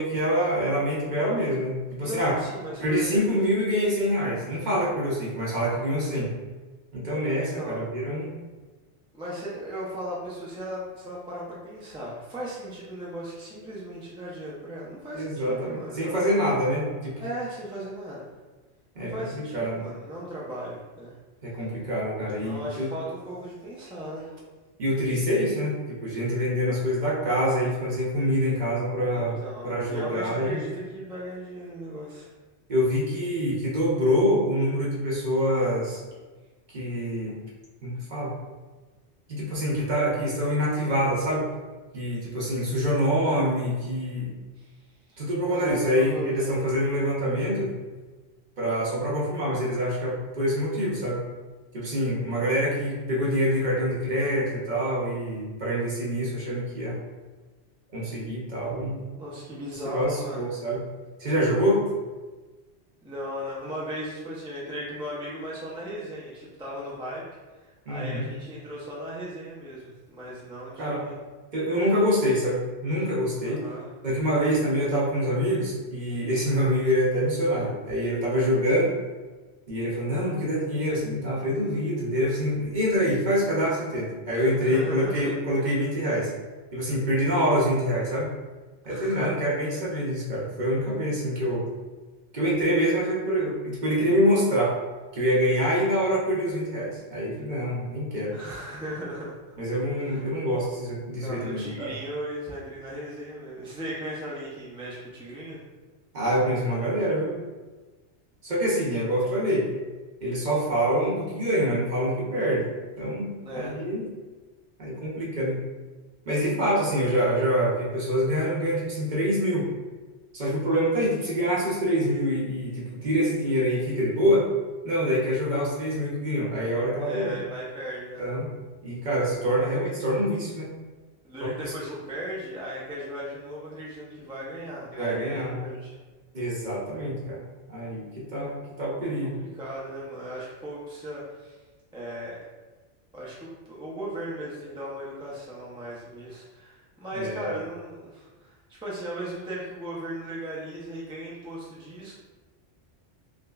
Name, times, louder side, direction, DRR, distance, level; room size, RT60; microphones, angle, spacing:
voice 1, 0.0-2.4 2.8-6.3 6.9-8.3 15.1-17.1 19.0-19.9 21.4-22.9 24.8-29.4 29.6-30.6 32.7-36.0 36.7-37.4 37.8-38.3 39.3-41.4 41.9-44.3 45.2-47.7 48.6-51.2 51.7-57.0 57.9-59.0 59.8-60.8 61.2-61.8 67.9-68.3 70.8-71.0 71.5-73.6 74.0-78.9 79.7-86.3 86.7-88.3 88.9-91.7 92.3-94.8 95.1-98.4 99.6-101.9 106.1-107.4 108.4-109.7 110.2-112.6 113.0-114.0 114.8-115.6 116.3-119.7 120.3-124.5 124.8-127.4 128.2-128.5 128.8-130.7 131.4-131.9 134.9-135.6 136.3-137.4 137.7-139.4 147.1-147.6, equal, 45° right, -5 dB, 0.8 m, -26 dB
voice 2, 2.0-3.3 7.4-7.8 9.1-16.5 17.2-18.3 19.0-21.2 21.5-21.6 22.4-24.3 29.1-32.3 44.6-44.7 45.1-45.2 45.5-46.7 59.1-60.5 63.0-67.2 67.5-71.1 73.4-73.9 84.3-85.3 88.8-89.4 98.3-99.6 100.0-100.2 101.1-105.6 113.4-113.7 127.0-128.2 131.2-135.9 139.2-141.6 141.9-142.5 143.1-152.1, equal, 5° right, -6 dB, 0.4 m, -37 dB
4.9 x 2.0 x 2.3 m, 1.3 s
omnidirectional pair, 1.2 m